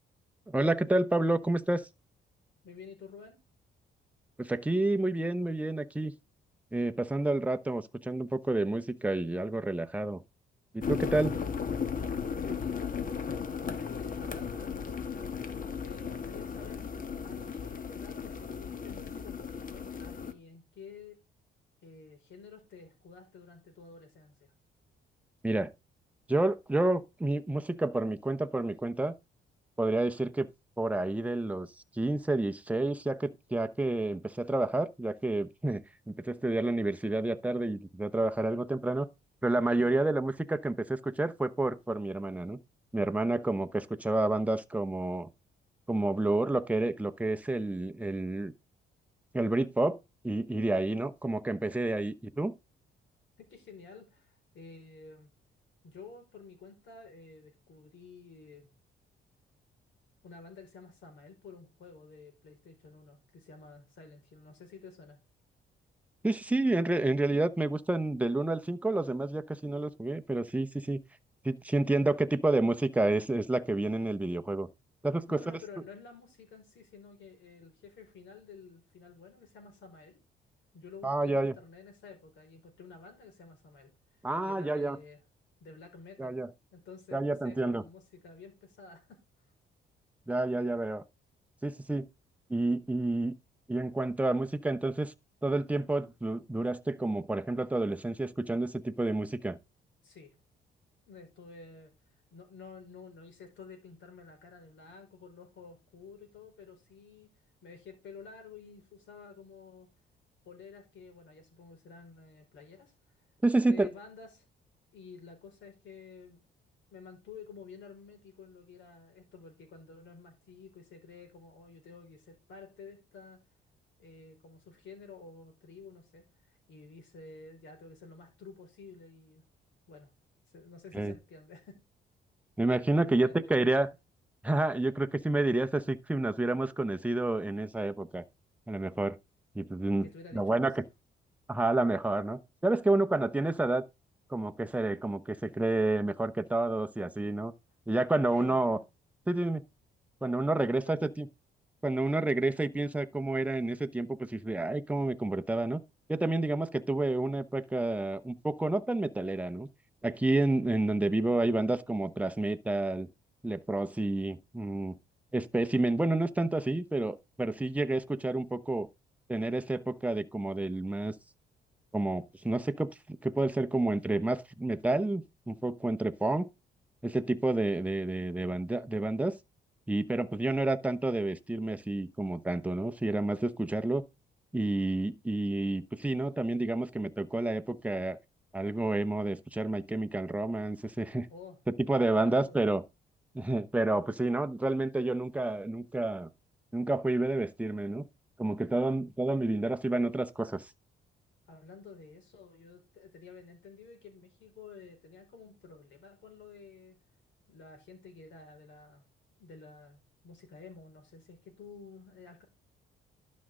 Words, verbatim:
Hola, ¿qué tal, Pablo? ¿Cómo estás? Muy bien, ¿y tú, Rubén? Pues aquí, muy bien, muy bien, aquí, eh, pasando el rato, escuchando un poco de música y algo relajado. ¿Y tú qué tal? ¿Y en qué eh, géneros te escudaste durante tu adolescencia? Mira, yo, yo, mi música por mi cuenta, por mi cuenta, podría decir que por ahí de los quince, dieciséis, ya que, ya que empecé a trabajar, ya que empecé a estudiar la universidad ya tarde y empecé a trabajar algo temprano, pero la mayoría de la música que empecé a escuchar fue por, por mi hermana, ¿no? Mi hermana como que escuchaba bandas como, como Blur, lo que, era- lo que es el, el, el Britpop, y, y de ahí, ¿no? Como que empecé de ahí. ¿Y tú? Qué genial. Eh, yo, por mi cuenta, eh, descubrí eh, una banda que se llama Samael por un juego de PlayStation uno que se llama Silent Hill. No sé si te suena. Sí, sí, sí, en, re- en realidad me gustan del uno al cinco, los demás ya casi no los jugué, pero sí, sí, sí, sí, sí entiendo qué tipo de música es, es la que viene en el videojuego. Las dos No, cosas, pero no es la música en sí, sino que el jefe final del final bueno, que se llama Samael, yo lo ah, busqué en ya, ya, internet en esa época y encontré una banda que se llama Samael, que ah, era ya, ya, de, de black ya, metal. ya, ya, Entonces, no ya te sé, es como entiendo, música bien pesada. ya, ya, ya veo. Sí, sí, sí, y, y, y en cuanto a música, entonces, todo el tiempo du- duraste como, por ejemplo, tu adolescencia escuchando ese tipo de música. Sí, estuve. No, no, no, no hice esto de pintarme la cara de blanco con los ojos oscuros y todo, pero sí me dejé el pelo largo y usaba como poleras que, bueno, ya supongo que serán eh, playeras Sí, sí, sí, de te- bandas. Y la cosa es que me mantuve como bien hermético en lo que era esto, porque cuando uno es más chico y se cree como, oh, yo tengo que ser parte de esta, eh, como subgénero o tribu, no sé, y dice, ya tengo que ser lo más true posible y bueno, se- no sé si se eh, entiende. Me imagino que yo te caería, ajá, yo creo que sí me dirías así si nos hubiéramos conocido en esa época, a lo mejor. Y pues mm, Que te hubiera lo dicho bueno que, eso. ajá, a lo mejor, ¿no? Sabes que uno cuando tiene esa edad, como que se, como que se cree mejor que todos y así, ¿no? Y ya cuando Eh, uno, sí, sí, sí, cuando uno regresa a ese tiempo, cuando uno regresa y piensa cómo era en ese tiempo, pues dice, ay, cómo me comportaba, ¿no? Yo también digamos que tuve una época un poco, no tan metalera, ¿no? Aquí en, en donde vivo hay bandas como Thrash Metal, Leprosy, mm, Specimen. Bueno, no es tanto así, pero, pero sí llegué a escuchar un poco, tener esa época de como del más, como, pues no sé qué, qué puede ser como entre más metal, un poco entre punk, ese tipo de, de, de, de, banda- de bandas. Y, pero pues yo no era tanto de vestirme así como tanto, ¿no? Sí, era más de escucharlo. Y, y pues sí, ¿no? También digamos que me tocó la época algo emo de escuchar My Chemical Romance, ese, oh, ese tipo de bandas, tremendo. pero, pero pues sí, ¿no? Realmente yo nunca, nunca, nunca fui de vestirme, ¿no? Como que todo, todo mi dinero se iba en otras cosas. Hablando de eso, yo te- tenía bien entendido que en México eh, tenían como un problema con lo de la gente que era de la, de la música emo. No sé si es que tú eh, alca-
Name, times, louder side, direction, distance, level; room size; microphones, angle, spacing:
voice 1, 0.5-1.9 4.4-6.1 6.7-10.2 10.7-11.3 25.4-25.7 26.3-29.1 29.8-30.5 30.8-31.7 31.9-39.1 39.4-42.6 42.9-45.3 45.9-48.5 49.3-50.0 50.2-52.5 66.2-71.0 71.4-74.7 75.0-75.6 81.0-81.5 84.2-85.0 86.2-86.5 87.1-87.8 90.3-91.0 91.6-92.1 92.5-93.3 93.7-95.1 95.4-99.6 113.4-113.9 130.9-131.1 132.6-133.9 134.4-138.2 138.7-139.2 139.5-140.8 141.5-143.8 144.3-147.5 147.9-148.8 149.3-149.6 150.2-151.3 151.8-155.8 156.1-159.7 160.0-163.1 163.4-165.0 165.3-168.9 169.3-171.1 171.9-176.5 177.0-179.3 179.9-184.0 184.5-188.2 188.5-191.3 191.7-192.8 193.3-196.3 196.7-198.1 198.4-200.7, right 2 dB, 5° right, 0.8 m, -29 dB
voice 2, 2.6-3.4 11.0-11.4 12.3-15.3 15.8-16.8 17.2-21.2 21.8-24.5 53.4-55.3 55.8-58.7 60.2-65.2 75.3-80.2 80.7-83.9 84.4-85.2 85.6-86.4 86.7-89.2 100.0-100.3 101.1-101.9 102.3-107.3 107.6-109.9 110.4-112.9 113.6-114.4 114.9-116.4 116.9-123.4 124.0-129.4 129.9-130.1 130.5-131.8 132.9-133.7 140.0-140.7 148.3-148.8 150.6-151.1 191.3-191.6 192.1-192.7 198.9-199.0 201.5-206.9 207.5-209.1 209.4-212.5, left 5 dB, 70° left, 5.0 m, -51 dB
electric kettle, 10.8-20.3, left 6 dB, 45° left, 1.4 m, -36 dB
12.0 x 6.3 x 3.7 m
cardioid pair, 90°, 20 cm